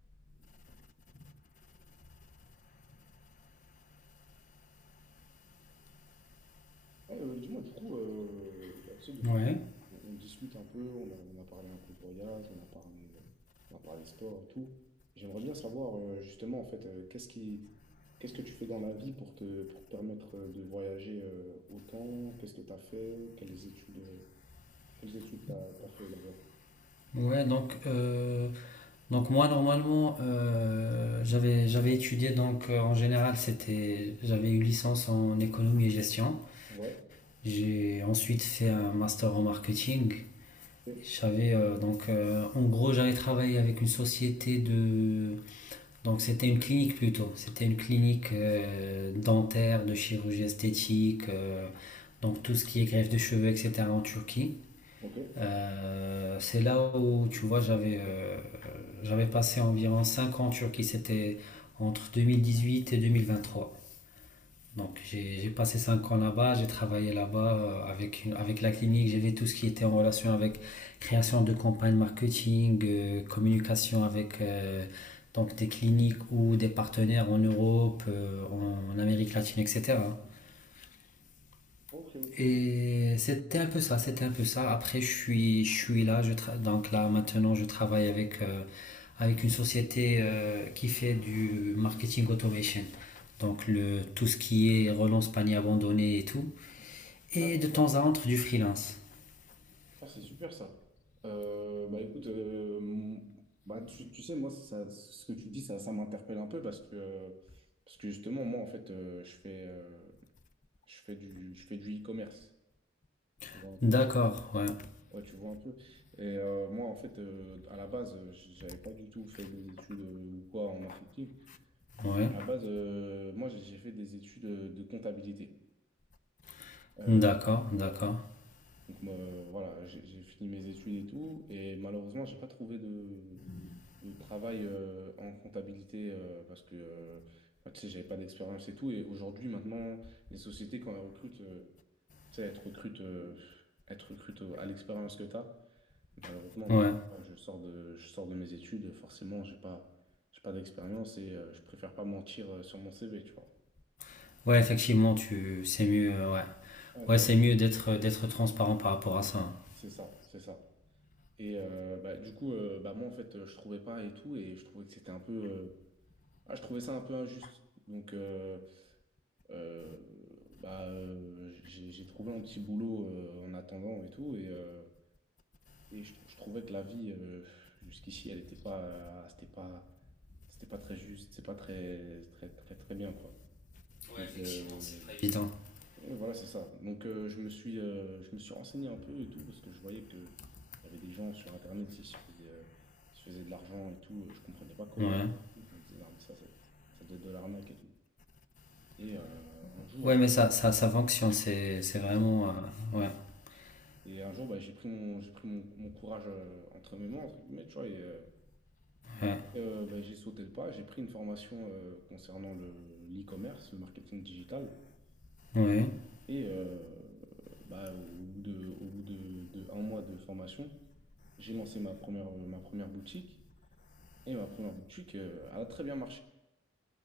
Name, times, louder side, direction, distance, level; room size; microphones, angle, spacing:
voice 1, 7.1-9.3 9.9-13.3 13.7-14.8 15.2-17.7 18.2-24.3 25.0-26.4 36.7-37.1 40.9-41.1 55.0-55.4 81.9-82.6 97.4-97.8 100.0-100.8 101.2-110.2 110.9-112.5 113.5-114.0 115.1-121.5 122.3-125.6 127.0-127.4 127.8-128.2 128.9-133.5 134.0-141.7 142.3-145.6 146.2-149.9 150.4-153.5 156.9-157.3 159.8-160.7 161.4-165.8 166.5-167.6 167.9-168.9 169.5-174.9 175.9-179.9 180.6-183.4 184.2-185.2 186.0-190.4 190.8-192.7 193.1-195.2 195.6-196.5 197.0-197.9 199.0-200.2 202.1-202.6 203.5-203.6 204.0-208.3 209.5-214.8 216.3-220.8 221.4-223.4 224.3-226.2, right 1 dB, 30° right, 1.5 m, -43 dB
voice 2, 9.2-9.7 25.5-25.6 27.1-36.8 37.4-40.3 41.1-54.6 55.4-63.8 64.7-80.2 82.4-99.0 113.4-114.9 122.0-122.4 126.6-126.8 127.1-128.3 133.4-133.8 146.2-146.3 146.7-147.0 154.0-159.6 184.1-184.6 185.1-185.5 195.0-195.4 199.6-199.7 200.0-203.2 209.1-209.5 215.5-216.0, left 2 dB, 40° left, 0.8 m, -29 dB
20.0 x 9.2 x 6.5 m
head